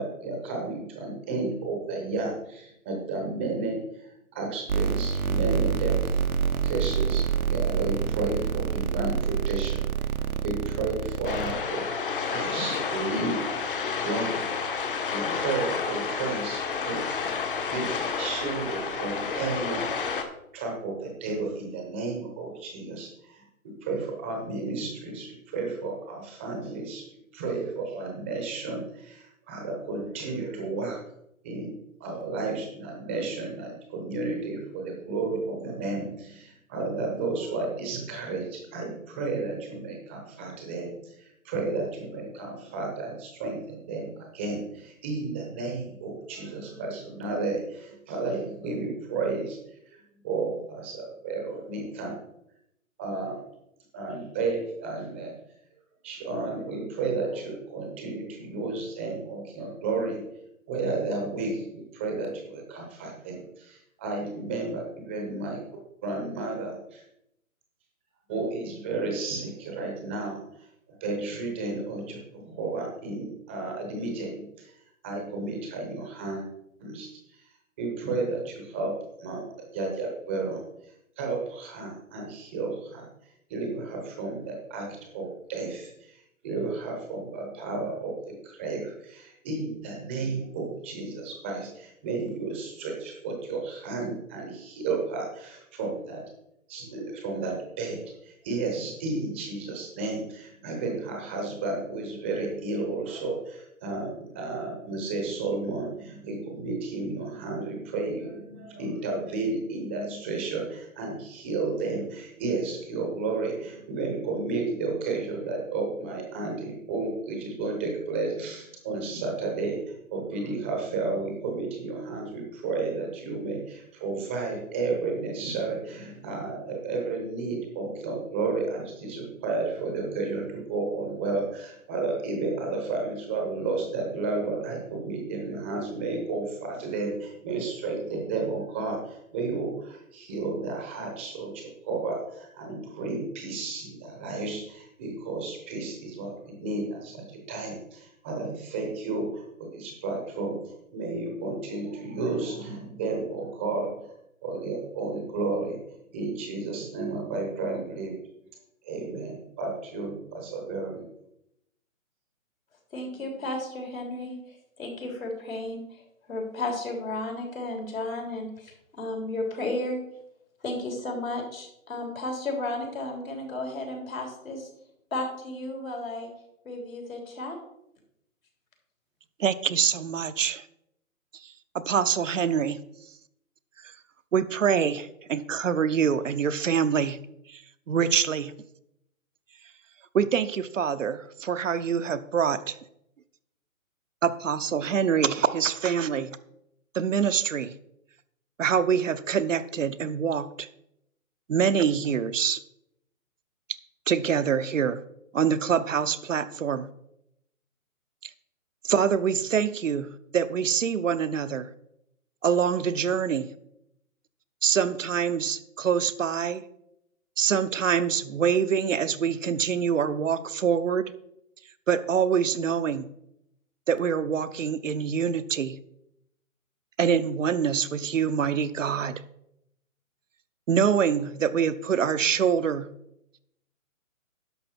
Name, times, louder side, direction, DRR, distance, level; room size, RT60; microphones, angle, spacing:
voice 1, 0.0-6.2 6.5-9.9 10.4-11.9 12.2-14.5 15.1-19.9 20.5-31.0 31.4-49.6 49.9-52.2 53.0-53.4 53.9-55.3 56.0-60.3 60.7-65.6 66.0-67.0 68.3-74.7 75.0-76.5 76.8-77.5 77.8-79.5 79.7-80.6 81.2-83.1 83.5-96.2 96.7-154.1 154.4-155.8 156.1-158.2 158.8-161.0, right 3 dB, 10° right, 1 dB, 0.8 m, -32 dB
angry-sawtooth-wobble-down, 4.7-11.5, right 6 dB, 85° right, 1.0 m, -27 dB
sound 1, 11.2-20.2, left 5 dB, 40° left, 1.1 m, -30 dB
voice 2, 162.9-166.0 166.3-170.0 170.6-174.7 175.1-176.3 176.7-177.6, left 2 dB, 70° left, 2 dB, 3.5 m, -33 dB
voice 3, 179.4-180.6 181.4-182.8 183.8-183.9 184.3-187.2 187.5-187.6 187.9-188.5 190.1-192.8 194.2-196.4 196.9-197.7 198.6-200.7 201.5-202.6 204.1-205.0 205.3-206.9 208.8-211.7 212.4-213.5 214.6-216.6 217.4-221.1 221.9-223.0 223.9-225.8 227.0-229.2 230.7-232.9, right 7 dB, 60° right, 13 dB, 0.7 m, -25 dB
11.0 x 6.5 x 4.4 m, 0.79 s
hypercardioid pair, 160°, 42 cm